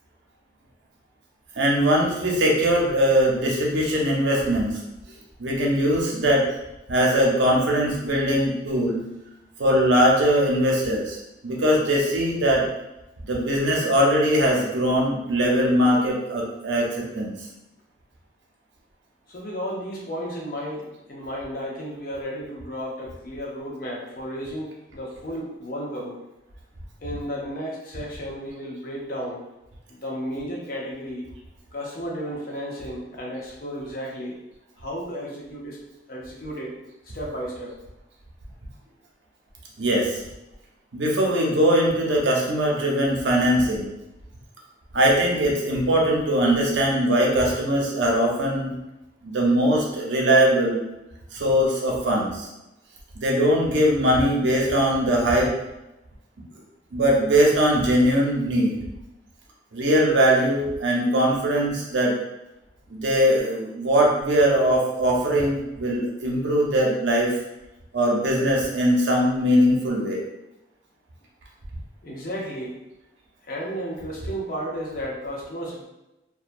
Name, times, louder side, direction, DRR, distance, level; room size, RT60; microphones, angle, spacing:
voice 1, 1.6-4.8 5.4-6.5 6.9-9.0 9.6-11.2 11.4-12.6 13.2-17.3 39.8-40.2 40.9-43.9 44.9-48.7 49.2-50.8 51.3-52.5 53.1-55.5 56.9-58.8 59.7-62.2 62.9-67.4 67.9-70.2, equal, 80° right, -2 dB, 0.6 m, -21 dB
voice 2, 19.3-26.2 27.0-29.4 29.9-31.3 31.7-34.4 34.8-35.8 36.1-36.8 37.1-37.8 72.0-72.8 73.5-75.8, equal, 50° left, -3 dB, 0.6 m, -33 dB
2.4 x 2.2 x 2.5 m, 0.95 s
head